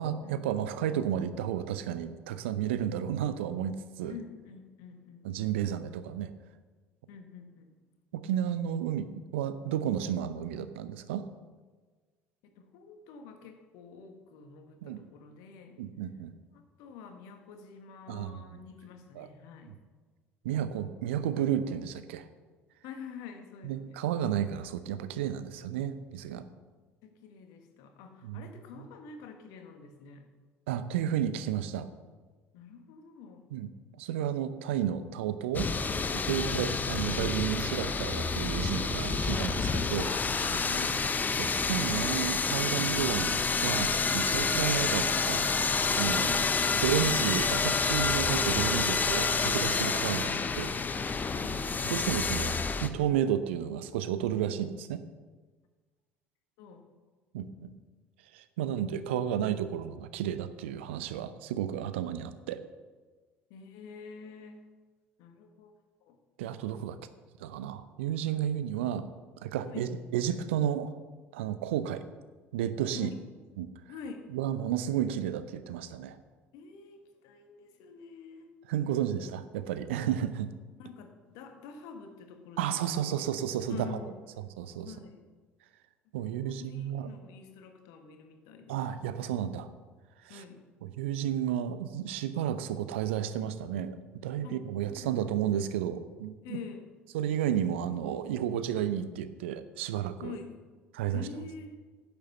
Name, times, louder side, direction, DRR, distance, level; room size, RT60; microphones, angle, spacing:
voice 1, 0.0-4.1 5.2-6.3 8.1-11.3 14.8-15.0 15.8-16.3 18.1-18.6 19.2-19.3 20.4-22.3 23.6-26.4 28.2-28.5 30.7-31.9 33.5-33.7 34.0-35.7 36.1-40.1 41.4-45.4 45.9-46.4 46.7-50.7 51.9-52.6 52.8-55.0 57.3-57.7 58.3-62.6 66.4-67.0 67.4-69.1 69.4-70.9 71.3-72.0 72.5-73.1 73.6-73.7 74.3-76.2 78.7-80.5 82.6-83.9 84.6-84.9 86.1-87.1 88.7-89.7 90.2-90.4 90.8-96.6 97.1-100.3 100.9-101.2, right 10 dB, 70° right, 12 dB, 0.7 m, -32 dB
voice 2, 4.1-5.7 7.1-7.7 12.6-15.8 16.5-19.8 22.8-24.0 27.0-30.2 32.5-33.5 36.4-36.6 39.9-40.1 40.7-41.0 46.1-46.5 51.3-51.7 56.6-56.9 62.1-62.2 63.5-64.6 65.2-65.7 66.0-66.2 69.7-69.9 72.9-73.2 73.9-74.2 76.5-78.5 80.8-83.4 83.7-84.2 84.8-85.2 86.2-88.8 90.3-90.7 94.4-94.6 95.0-95.2 96.4-96.8 100.2-100.5 101.1-101.8, left 6 dB, 60° left, 6 dB, 1.5 m, -47 dB
sound 1, 35.5-52.9, left 4 dB, 25° left, 0.8 m, -28 dB
10.5 x 6.9 x 6.8 m, 1.4 s
figure-of-eight pair, 60°, 7 cm